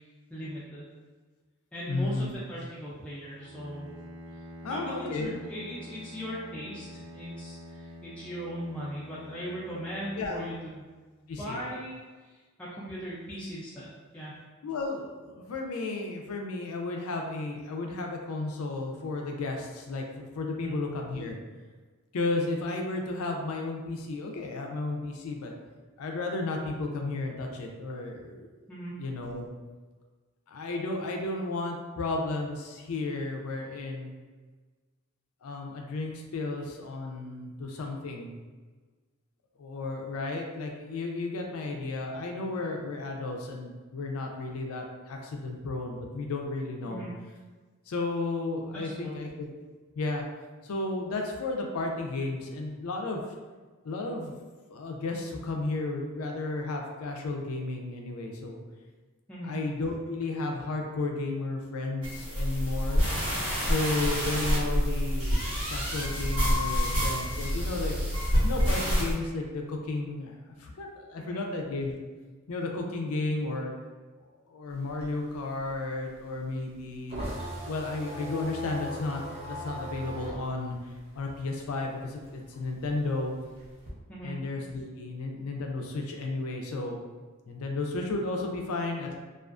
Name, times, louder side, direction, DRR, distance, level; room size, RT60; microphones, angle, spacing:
voice 1, 0.3-0.9 1.7-3.9 4.7-10.9 11.4-12.0 12.2-12.3 12.6-14.4 20.5-20.8 28.7-28.9 46.9-47.1 48.7-49.1 59.3-59.5 71.2-71.4 84.1-84.3, equal, 5° left, -9 dB, 0.3 m, -39 dB
voice 2, 1.9-2.3 4.6-5.3 10.2-10.4 11.3-11.6 14.6-21.4 22.1-25.5 26.0-28.5 29.0-29.5 30.5-34.1 35.4-38.3 39.6-47.0 47.9-49.5 50.0-50.2 50.6-53.2 53.8-54.4 54.7-58.6 59.4-63.1 63.6-68.0 68.4-72.0 72.5-73.7 74.5-77.3 77.7-83.3 84.2-87.0 87.5-89.2, left 2 dB, 85° left, 2 dB, 0.4 m, -33 dB
Bowed string instrument, 3.3-11.3, equal, 70° right, 0.3 m, -47 dB
sound 1, 62.0-69.1, equal, 90° right, 1.1 m, -27 dB
sound 2, 74.7-81.8 82.1-83.9, equal, 30° right, 0.6 m, -39 dB
2.4 x 2.3 x 2.4 m, 1.4 s
head